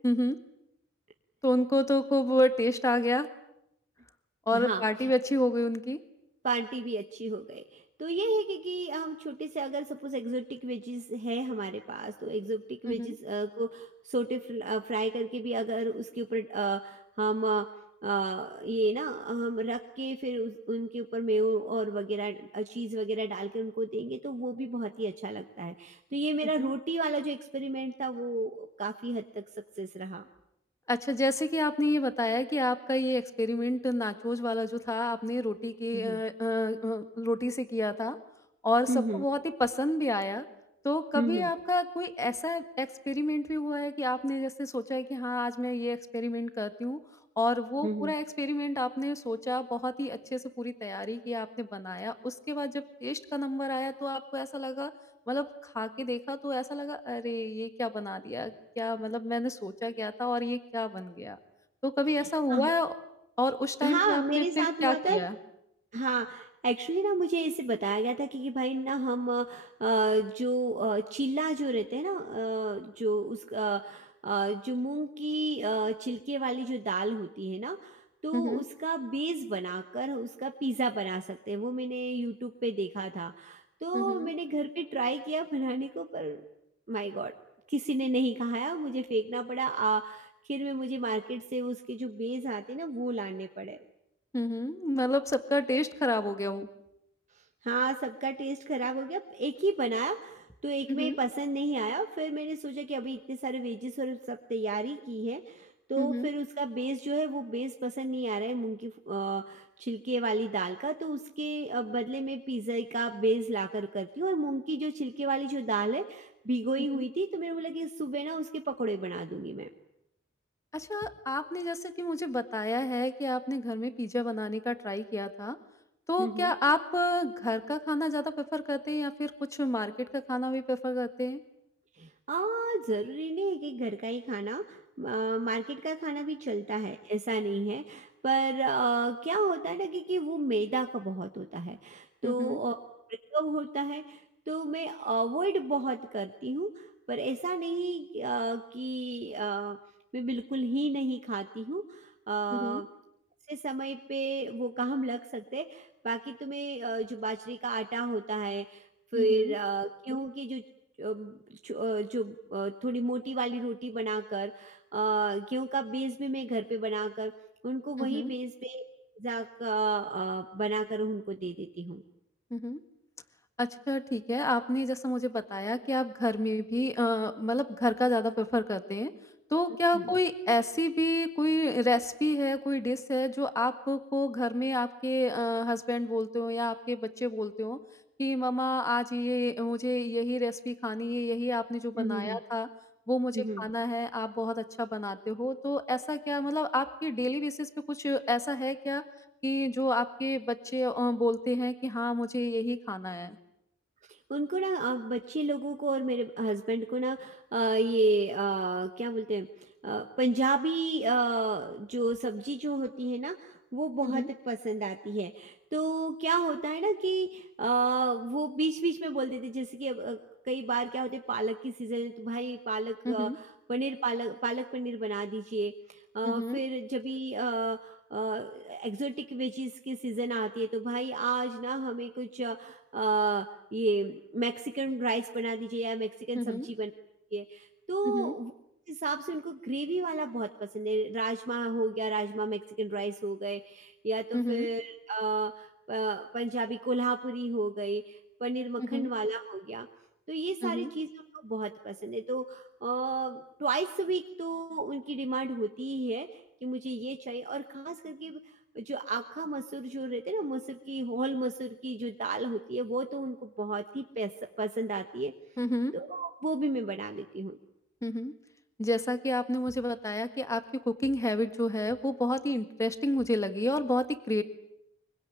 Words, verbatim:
हुँ, हुँ। तो उनको तो खूब टेस्ट आ गया और हाँ, पार्टी भी अच्छी हो गई उनकी। पार्टी भी अच्छी हो गई। तो ये है कि कि हम छोटे से अगर सपोज़ एक्ज़ोटिक वेजिज़ है हमारे पास, तो एक्ज़ोटिक हुँ, हुँ। वेजिज़ अ, को सोटे फ्र अ, फ्राई करके भी अगर उसके ऊपर अ, हम अ, अ, ये ना हम रख के फिर उस उनके ऊपर मेयो और वग़ैरह अ, चीज़ वग़ैरह डाल के उनको देंगे तो वो भी बहुत ही अच्छा लगता है। तो ये हुँ, मेरा हुँ। रोटी वाला जो एक्सपेरिमेंट था वो काफ़ी हद तक सक्सेस रहा। अच्छा, जैसे कि आपने ये बताया कि आपका ये एक्सपेरिमेंट नाचोस वाला जो था, आपने रोटी के हुँ, अ हुँ। अ अ, रोटी से किया था और हुँ, सबको हुँ। बहुत ही पसंद भी आया। तो हुँ, कभी हुँ। आपका कोई ऐसा एक्सपेरिमेंट भी हुआ है कि आपने जैसे सोचा है कि हाँ, आज मैं ये एक्सपेरिमेंट करती हूँ और वो हुँ, हुँ। पूरा एक्सपेरिमेंट आपने सोचा, बहुत ही अच्छे से पूरी तैयारी की, आपने बनाया, उसके बाद जब टेस्ट का नंबर आया तो आपको ऐसा लगा मतलब खा के देखा तो ऐसा लगा अरे! ये क्या बना दिया? क्या मतलब मैंने सोचा क्या था और ये क्या बन गया? तो कभी ऐसा हाँ, हुआ है और उस टाइम पे हाँ, आपने मेरे फिर साथ क्या हुआ था। किया? हाँ, एक्चुअली ना मुझे ऐसे बताया गया था कि कि भाई ना हम अ, अ, जो अ, चिल्ला जो रहते हैं ना, अ, जो उसका अ, जो मूँग की अ, छिलके वाली जो दाल होती है ना, तो हुँ, हुँ। उसका बेस बनाकर उसका पिज़्ज़ा बना सकते हैं। वो मैंने यूट्यूब पे देखा था। हुँ, तो हुँ। मैंने घर पे ट्राई किया बनाने को, पर माय गॉड! किसी ने नहीं खाया, मुझे फेंकना पड़ा। आखिर में मुझे मार्केट से उसके जो बेस आते हैं ना वो लाने पड़े। हुँ, हुँ। मतलब सबका टेस्ट खराब हो गया वो। हाँ, सबका टेस्ट ख़राब हो गया। एक ही बनाया, तो एक हुँ, में हुँ। पसंद नहीं आया। फिर मैंने सोचा कि अभी इतने सारे वेजिस और सब तैयारी की है, हुँ, तो हुँ। फिर उसका बेस जो है वो बेस पसंद नहीं आ रहा है मूँग की अ, छिलके वाली दाल का, तो उसके अ, बदले में पिज़्ज़ा का बेस लाकर करती हूँ। और मूँग की जो छिलके वाली जो दाल है, हुँ, भिगोई हुँ। हुई थी, तो मैंने बोला कि सुबह ना उसके पकौड़े बना दूँगी मैं। अच्छा, आपने जैसे कि मुझे बताया है कि आपने घर में पिज़्ज़ा बनाने का ट्राई किया था। तो हुँ, क्या हुँ। आप अ, घर का खाना ज़्यादा प्रेफ़र करते हैं या फिर कुछ मार्केट का खाना भी प्रेफ़र करते हैं? अ, ज़रूरी नहीं है कि घर का ही खाना, अ, मार्केट का खाना भी चलता है, ऐसा नहीं है। पर अ, क्या होता है ना कि कि वो मैदा का बहुत होता है, हुँ, तो हुँ। अ, ब्रेकअप होता है, तो मैं अवॉइड बहुत करती हूँ। पर ऐसा नहीं अ, कि अ, मैं बिल्कुल ही नहीं खाती हूँ। हुँ, हुँ। अ, ऐसे समय पे वो काम लग सकते हैं। बाकी तो मैं अ, जो बाजरे का आटा होता है, हुँ, फिर हुँ। अ, गेहूँ की जो अम, छ अ, जो अ, थोड़ी मोटी वाली रोटी बनाकर, अ, गेहूँ का बेस भी मैं घर पे बनाकर उनको हुँ, वही हुँ। बेस पे पिज़्ज़ा का अ, बनाकर उनको दे देती हूँ। हुँ, हुँ। अच्छा, ठीक है। आपने जैसा मुझे बताया कि आप घर में भी अ, मतलब घर का ज़्यादा प्रेफ़र करते हैं। तो हुँ, क्या हुँ। कोई ऐसी भी कोई रेसिपी है, कोई डिश है जो आपको घर में आपके अ, हस्बैंड बोलते हो या आपके बच्चे बोलते हो कि मम्मा आज ये मुझे यही रेसिपी खानी है, यही आपने जो हुँ, हुँ, बनाया हुँ। था वो मुझे हुँ, हुँ। खाना है, आप बहुत अच्छा बनाते हो। तो ऐसा क्या मतलब आपके डेली बेसिस पे कुछ ऐसा है क्या कि जो आपके बच्चे अ, बोलते हैं कि हाँ, मुझे यही खाना है? उनको ना अ, बच्चे लोगों को और मेरे हस्बैंड को ना अ, ये अ, क्या बोलते हैं, अ, पंजाबी अ, जो सब्जी जो होती है ना वो हुँ, हुँ। बहुत पसंद आती है। तो क्या होता है ना कि अ, वो बीच-बीच में बोल देते, जैसे कि अब अ, कई बार क्या होता है पालक की सीज़न है तो भाई पालक हुँ, अ, हुँ। पनीर पालक पालक पनीर बना दीजिए। हुँ, अ, हुँ। फिर जब भी अ अ, एक्सोटिक वेजिज़ की सीज़न आती है तो भाई आज ना हमें कुछ अ, ये मैक्सिकन राइस बना दीजिए या मैक्सिकन हुँ, हुँ। सब्जी बना दीजिए। तो हुँ, हुँ। वो उस हिसाब से उनको ग्रेवी वाला बहुत पसंद है। राजमा हो गया, राजमा मैक्सिकन राइस हो गए, या तो हुँ, हुँ। फिर अ, प पंजाबी कोल्हापुरी हो गई, पनीर हुँ, मक्खन हुँ। वाला हो गया। तो ये हुँ, सारी हुँ। चीज़ें उनको बहुत पसंद है। तो अ, ट्वाइस अ वीक तो उनकी डिमांड होती ही है कि मुझे ये चाहिए। और ख़ास करके जो आखा मसूर जो रहते हैं ना, मसूर की होल मसूर की जो दाल होती है वो तो उनको बहुत ही पैस पसंद आती है, हुँ, हुँ। तो वो भी मैं बना देती हूँ। हुँ, हुँ। जैसा कि आपने मुझे बताया कि आपकी कुकिंग हैबिट जो है वो बहुत ही इंटरेस्टिंग मुझे लगी और बहुत ही क्रिएटिव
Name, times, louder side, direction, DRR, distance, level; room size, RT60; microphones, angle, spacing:
voice 1, 0.0-0.4 1.4-3.3 4.5-6.0 12.9-13.1 26.6-26.7 30.9-38.2 38.6-40.5 40.8-47.0 47.4-54.9 55.3-61.4 61.8-62.9 63.4-65.3 78.3-78.6 83.9-84.3 94.3-96.7 100.9-101.2 106.0-106.3 116.9-117.0 120.7-125.6 126.1-131.4 142.2-142.6 152.5-152.8 159.1-159.5 168.0-168.3 172.5-172.8 173.6-179.1 179.5-187.8 188.2-192.7 193.1-199.0 199.4-203.4 214.0-214.3 223.0-223.4 226.2-226.6 236.3-236.7 238.0-238.3 244.3-244.7 248.8-249.1 250.6-250.9 265.6-265.9 268.0-268.3 268.8-274.4, left 1 dB, 15° left, 10 dB, 1.6 m, -30 dB
voice 2, 4.5-4.9 6.4-17.6 18.0-29.4 29.8-30.3 35.9-36.2 38.9-39.2 41.1-41.5 47.8-48.1 62.5-62.7 63.8-65.2 65.9-86.4 86.9-87.3 87.7-93.8 97.6-119.7 126.2-126.5 131.9-142.8 143.3-149.8 150.1-152.9 153.5-158.9 159.1-160.6 161.0-167.3 167.6-168.8 169.2-172.0 179.9-180.1 191.9-192.4 193.3-193.7 204.1-220.2 220.4-233.4 233.7-236.9 237.3-238.5 238.9-249.9 250.3-251.1 251.4-258.4 258.7-264.3 264.6-265.3 265.9-267.6, right 2 dB, 40° right, 6 dB, 1.2 m, -32 dB
25.0 x 23.5 x 10.0 m, 0.79 s
head